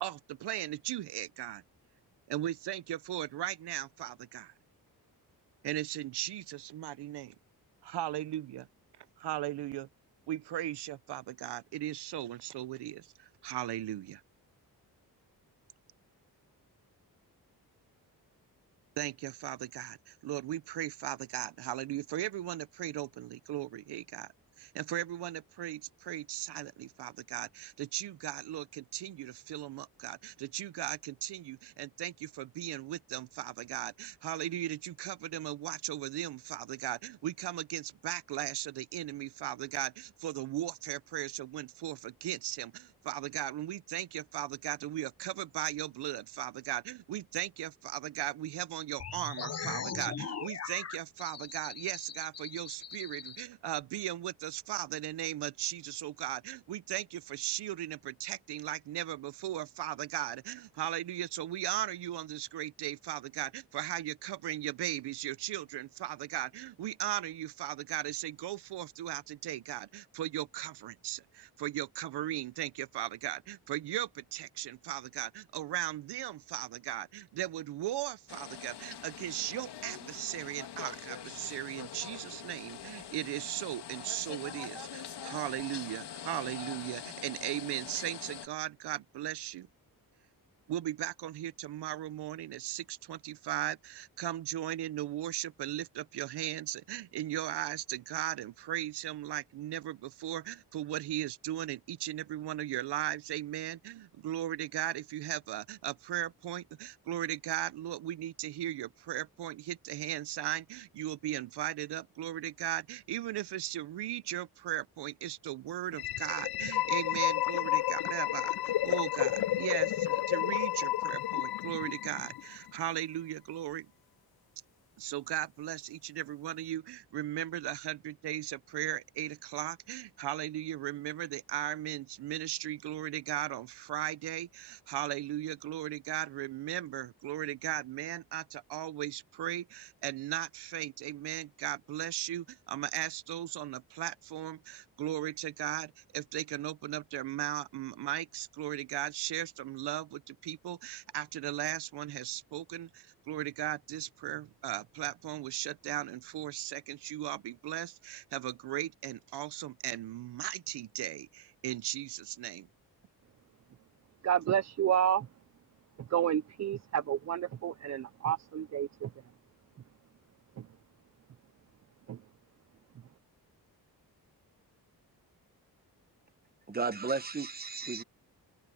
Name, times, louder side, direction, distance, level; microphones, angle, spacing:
voice 1, 0.0-1.6 2.3-4.5 5.6-7.3 7.8-8.7 9.2-9.9 10.3-14.2 19.0-24.3 24.6-89.7 90.7-118.6 118.8-123.9 125.0-162.7, right 13 dB, 85° right, 0.7 m, -37 dB
sound 1, 49.0-53.4, left 7 dB, 40° left, 0.9 m, -40 dB
sound 2, 78.3-88.5, left 8 dB, 90° left, 2.7 m, -44 dB
sound 3, 115.9-122.7, left 14 dB, 65° left, 0.6 m, -31 dB
voice 2, 164.2-165.3 166.1-169.1 170.6-170.7 172.1-172.2, right 10 dB, 45° right, 0.4 m, -30 dB
voice 3, 176.7-178.0, right 4 dB, 25° right, 1.2 m, -34 dB
wide cardioid pair, 110°, 40 cm